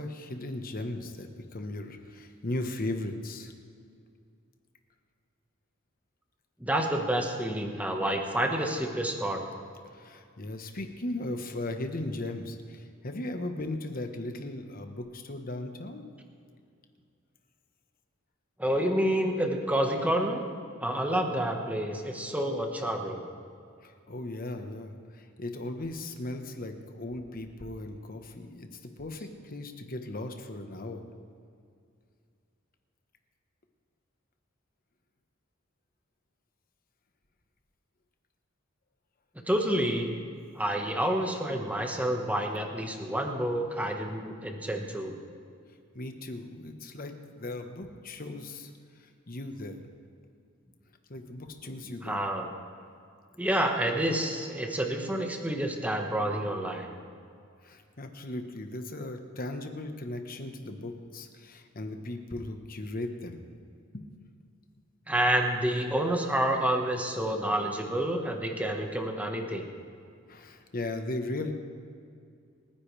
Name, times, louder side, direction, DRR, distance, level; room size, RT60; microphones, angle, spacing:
voice 1, 0.0-3.5 9.2-9.3 9.9-16.0 23.8-31.0 45.9-49.8 51.1-52.2 57.6-63.4 63.9-64.0 70.3-71.5, left 1 dB, 45° left, 6 dB, 1.2 m, -37 dB
voice 2, 6.6-9.4 18.6-20.4 20.8-23.3 39.5-40.1 40.5-45.2 52.0-52.5 53.4-56.9 65.1-69.7, right 1 dB, 10° right, 2 dB, 1.4 m, -29 dB
28.5 x 10.0 x 3.4 m, 2.3 s
head